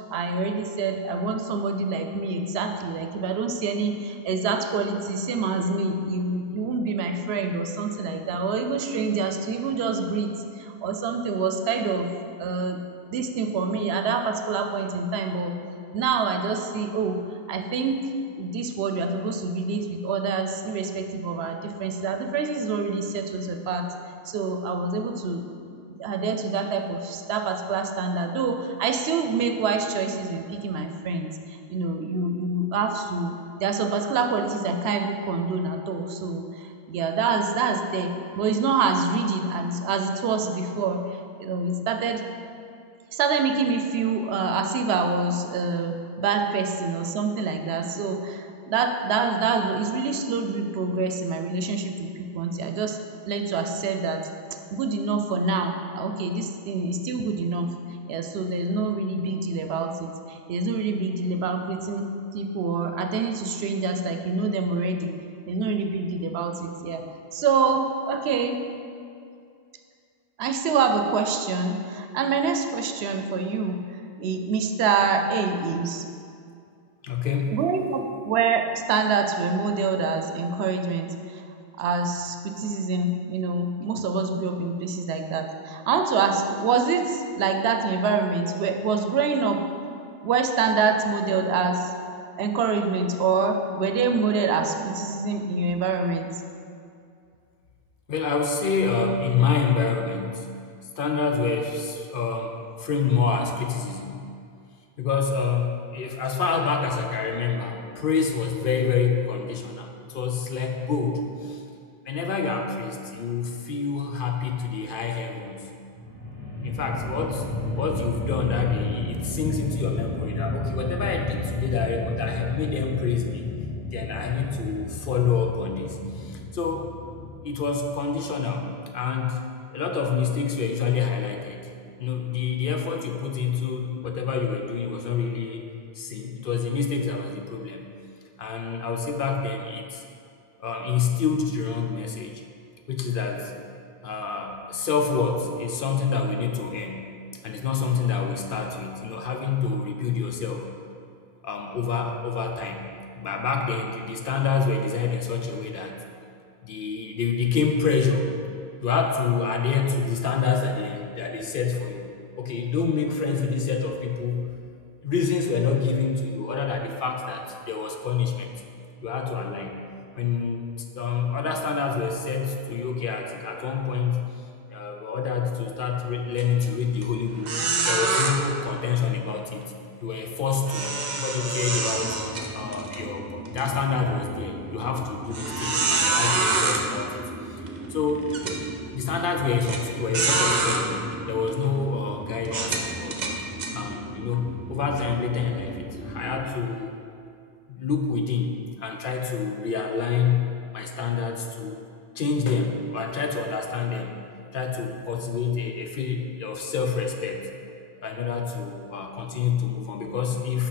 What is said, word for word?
I already said I want somebody like me exactly. Like if I don't see any exact quality, same as me, you you won't be my friend or something like that. Or even strangers to even just greet or something was kind of uh this thing for me at that particular point in time. But now I just see, oh, I think in this world we are supposed to relate with others irrespective of our differences. Our differences don't really set us apart. So I was able to adhere to that type of that particular standard. Though I still make wise choices in picking my friends. You know, you you have to. There are some particular qualities I can't even condone at all. So yeah, that's that's there. But it's not as rigid as as it was before. You know, it started started making me feel uh, as if I was a bad person or something like that. So that that that it's really slowed me progress in my relationship with people until I just learned to accept that good enough for now. Okay, this thing is still good enough. Yeah, so there's no really big deal about it. There's no really big deal about greeting people or attending to strangers like you know them already. There's no really big deal about it. Yeah. So okay, I still have a question, and my next question for you, eh, mister A, is Okay. growing up where standards were modeled as encouragement, as criticism, you know, most of us grew up in places like that. I want to ask, was it like that environment where was growing up where standards modeled as encouragement or were they modeled as criticism in your environment? Well, I would say um, in my environment, standards were um, framed more as criticism because um, if as far back as I can remember, praise was very very conditional. It was like gold. Whenever you are praised, you feel happy to the high heavens. In fact, what what you've done that day, it sinks into your memory that okay, whatever I did today that, I, that have made them praise me, then I need to follow up on this. So it was conditional, and a lot of mistakes were usually highlighted. You know, the, the effort you put into whatever you were doing was not really seen. It was the mistakes that was the problem. And I would say back then it uh, instilled the wrong message, which is that uh, self-worth is something that we need to earn, and it's not something that we start with. You know, having to rebuild yourself um, over over time. But back then, the, the standards were designed in such a way that the they became pressure. You have to adhere to the standards that they that they set for you. Okay, don't make friends with this set of people. Reasons were not given to you, other than the fact that there was punishment. You had to align. When um, other standards were set to you, okay, at, at one point, uh, we ordered to start re- learning to read the Holy Book. There was no contention about it. You were forced to, what you cared about um, your that standard was there. You have to do this thing. You have to do about it. So the standards were some- were sort of there. There was no uh, guidance. Um, you know, over time later in life, it, I had to look within and try to realign my standards to change them or try to understand them, try to cultivate a, a feeling of self-respect in order to uh, continue to move on. Because if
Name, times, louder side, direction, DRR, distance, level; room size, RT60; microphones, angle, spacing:
voice 1, 0.1-12.1 12.4-12.8 13.1-15.6 15.9-17.2 17.5-18.0 18.3-23.9 24.3-25.5 25.9-31.3 31.7-41.0 41.4-42.2 43.1-53.0 53.3-54.3 54.7-57.7 58.1-65.1 65.5-67.0 67.3-68.6 70.4-73.8 74.2-76.0 77.5-81.4 81.8-89.6 90.2-91.8 92.4-96.3, right 4 dB, 80° right, 6 dB, 0.8 m, -26 dB
voice 2, 77.0-77.6 98.1-100.5 101.0-104.2 105.0-111.6 112.1-115.7 116.6-117.5 117.8-123.6 123.9-126.8 127.4-131.7 132.0-135.6 135.9-137.8 138.4-140.0 140.6-142.4 142.9-143.5 144.0-147.1 147.4-150.7 151.4-152.9 153.2-156.0 156.6-158.3 158.8-162.1 162.4-164.5 165.0-168.6 169.0-169.7 170.1-170.6 170.9-174.4 174.7-177.5 177.9-179.7 180.0-182.1 182.5-188.4 188.9-193.3 193.7-196.9 197.7-201.8 202.2-204.2 204.5-207.5 208.0-210.7, left 6 dB, 65° left, 3 dB, 0.7 m, -27 dB
sound 1, 115.9-128.2, left 2 dB, 45° left, 1.3 m, -32 dB
Squeaky Chair, 176.4-176.6 177.0-177.1 177.4-178.3 180.7-183.0 183.4-183.6 184.2-184.3 185.3-186.8 187.7-187.8 188.3-188.6 189.6-189.8 190.1-190.8 191.5-191.6 192.4-193.7, right 3 dB, 50° right, 0.7 m, -25 dB
sound 2, 181.6-196.4, right 2 dB, 10° right, 0.4 m, -38 dB
6.2 x 5.5 x 4.1 m, 2.4 s
omnidirectional pair, 1.0 m